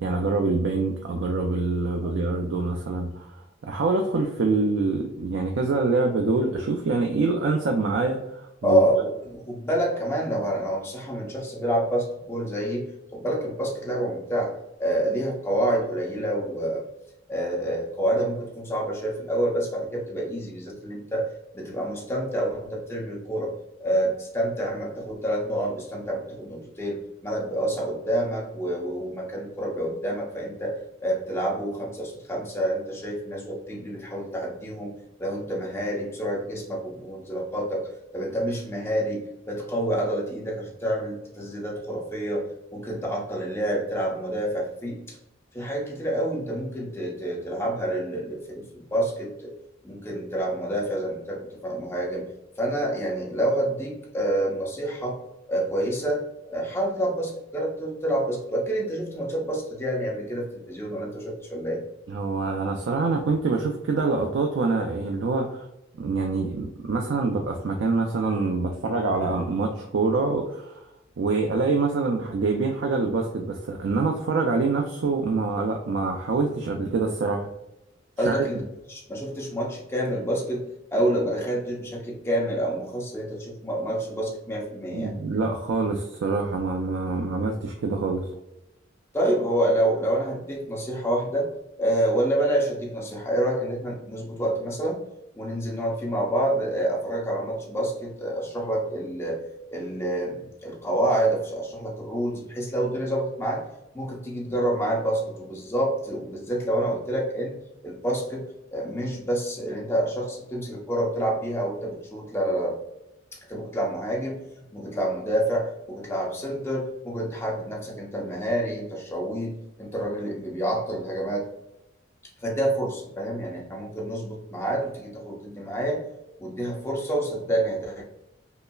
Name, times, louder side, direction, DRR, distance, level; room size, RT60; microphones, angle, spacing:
voice 1, 0.0-8.8 62.1-65.7 66.0-70.8 71.2-77.5 78.2-78.4 84.9-88.3, right 3 dB, 70° right, 2 dB, 0.4 m, -25 dB
voice 2, 8.6-12.9 13.1-14.5 14.8-16.8 17.3-21.3 21.5-23.5 23.8-34.9 35.2-37.8 38.1-42.4 42.7-45.2 45.5-49.5 49.8-52.3 52.6-55.2 55.5-56.2 56.5-61.8 78.2-80.7 80.9-85.1 89.1-91.5 91.8-95.0 95.3-99.4 99.7-103.6 103.9-107.5 107.8-108.4 108.7-112.8 113.5-114.4 114.7-121.5 122.4-126.0 126.4-128.0, right 1 dB, 15° left, -2 dB, 0.8 m, -28 dB
5.3 x 2.0 x 2.3 m, 0.90 s
head